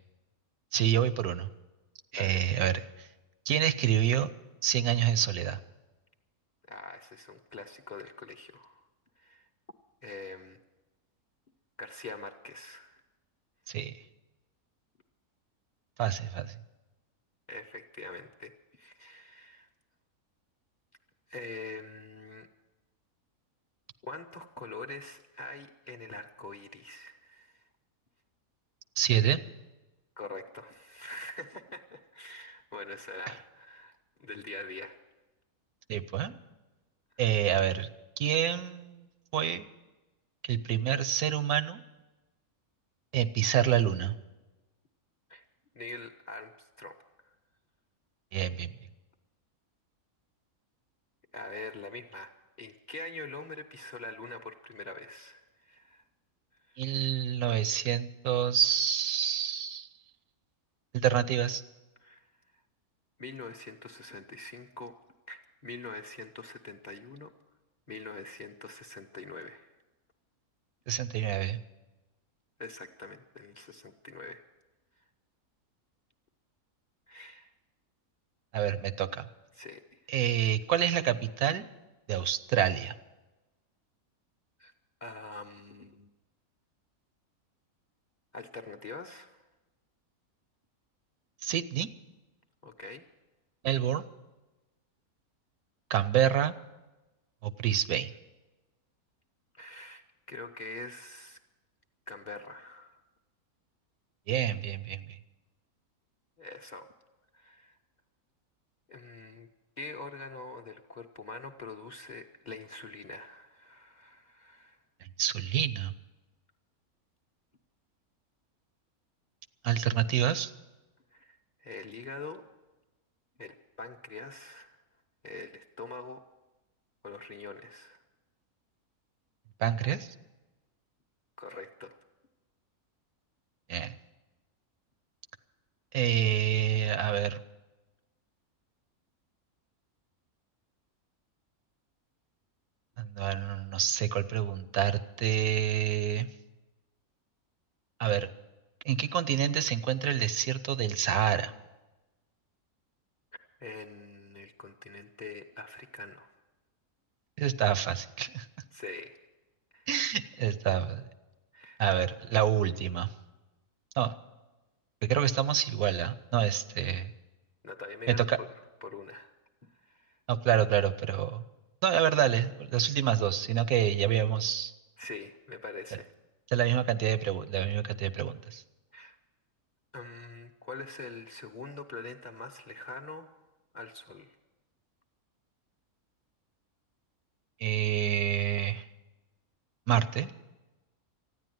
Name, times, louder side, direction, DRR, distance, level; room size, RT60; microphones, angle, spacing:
voice 1, 0.7-1.5 2.1-3.1 3.5-4.3 4.6-5.6 13.7-13.9 16.0-16.6 29.0-29.4 35.9-36.4 37.2-37.9 38.2-39.1 39.3-39.6 40.4-41.8 43.1-44.2 48.3-48.7 56.8-59.9 60.9-61.6 70.9-71.6 78.5-79.3 80.1-81.6 82.1-82.9 91.4-91.9 93.6-94.0 95.9-96.5 97.4-98.1 104.3-105.2 115.2-115.9 119.6-120.5 129.6-130.1 133.7-133.9 135.9-137.4 143.0-146.3 148.0-148.3 148.8-151.5 157.4-158.5 159.9-161.1 161.8-163.1 164.0-164.1 165.0-167.1 168.1-168.4 170.3-171.4 171.8-174.7 176.5-178.6 187.6-188.8 189.9-190.3, right 10 dB, 90° right, 14 dB, 1.2 m, -28 dB
voice 2, 2.1-2.4 6.7-8.9 9.2-9.5 10.0-10.6 11.8-13.0 17.5-19.7 21.3-22.5 24.0-27.6 30.2-35.0 45.3-45.4 45.7-47.0 47.2-47.3 51.3-52.3 52.6-56.0 56.7-56.8 62.0-62.3 63.2-64.9 65.3-67.3 67.9-69.7 72.6-74.4 77.1-77.5 79.5-80.1 84.6-84.7 85.0-86.1 88.3-89.4 92.6-93.0 99.5-101.4 102.1-103.0 106.4-106.9 107.3-107.8 108.9-109.5 109.8-114.8 121.1-122.4 123.4-124.8 125.2-126.2 127.0-128.0 131.4-132.0 153.6-156.3 158.7-159.3 159.7-159.9 161.5-161.8 167.6-168.2 168.8-169.3 169.6-170.2 175.0-176.1 178.9-179.2 179.9-183.4 183.7-184.4, left 3 dB, 45° left, 4 dB, 0.6 m, -44 dB
14.5 x 9.9 x 9.2 m, 1.1 s
omnidirectional pair, 1.5 m